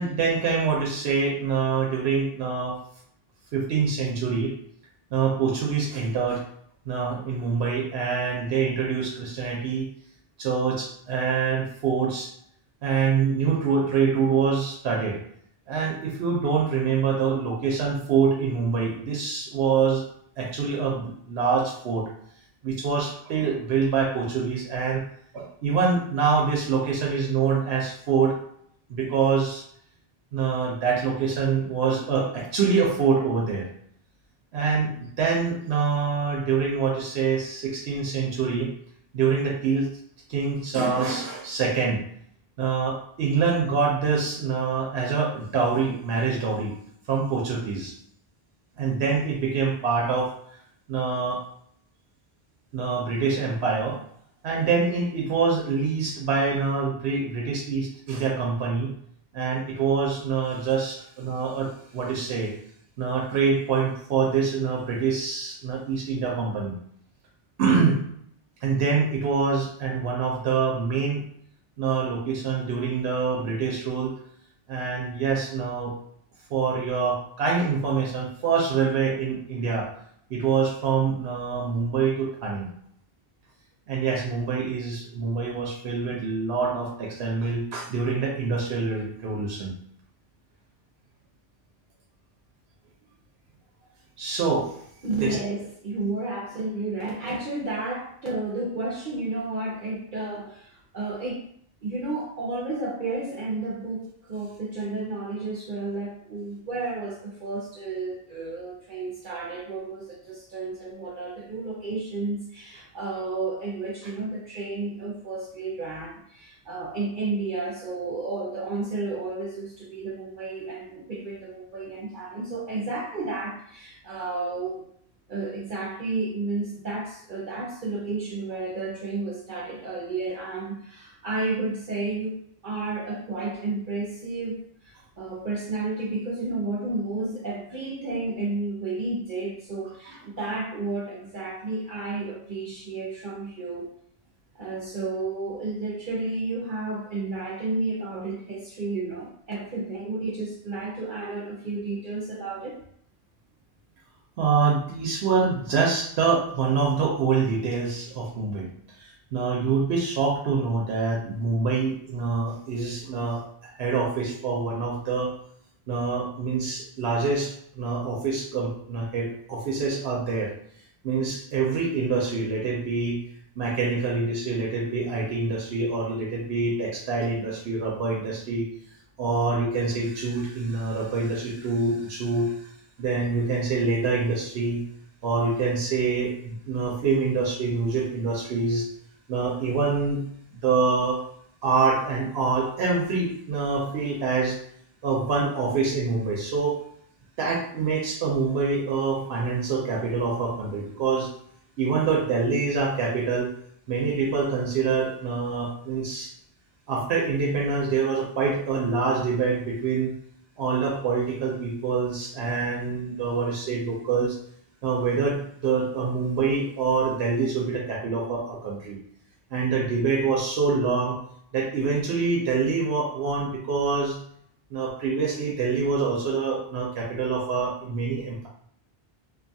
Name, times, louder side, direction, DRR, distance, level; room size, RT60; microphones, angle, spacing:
voice 1, 0.0-2.8 3.5-4.5 5.1-6.4 6.9-9.8 10.4-12.3 12.8-15.2 15.7-20.0 20.4-22.1 22.6-25.0 25.3-28.4 28.9-29.6 30.3-33.7 34.5-38.7 39.1-39.9 40.3-42.0 42.6-46.7 47.1-47.9 48.8-50.3 50.9-51.4 52.7-54.0 54.4-58.9 59.3-62.6 63.0-66.8 67.6-68.0 68.6-71.2 71.8-74.1 74.7-75.9 76.5-79.9 80.3-82.7 83.9-89.7 94.2-94.7 95.2-95.4 154.4-158.7 159.0-165.3 165.9-170.5 171.0-173.2 173.6-178.7 179.2-182.6 183.0-184.8 185.2-188.9 189.3-190.2 190.5-191.2 191.6-194.6 195.0-196.8 197.4-201.3 201.8-203.5 203.9-206.3 206.9-210.1 210.6-214.4 214.8-219.0 219.5-221.2 221.5-224.2 224.7-228.5, right 5 dB, 90° right, -2 dB, 0.9 m, -25 dB
voice 2, 95.0-101.5 101.8-124.8 125.3-143.9 144.5-152.8, right 3 dB, 55° right, -3 dB, 0.7 m, -32 dB
2.5 x 2.3 x 2.6 m, 0.65 s
omnidirectional pair, 1.1 m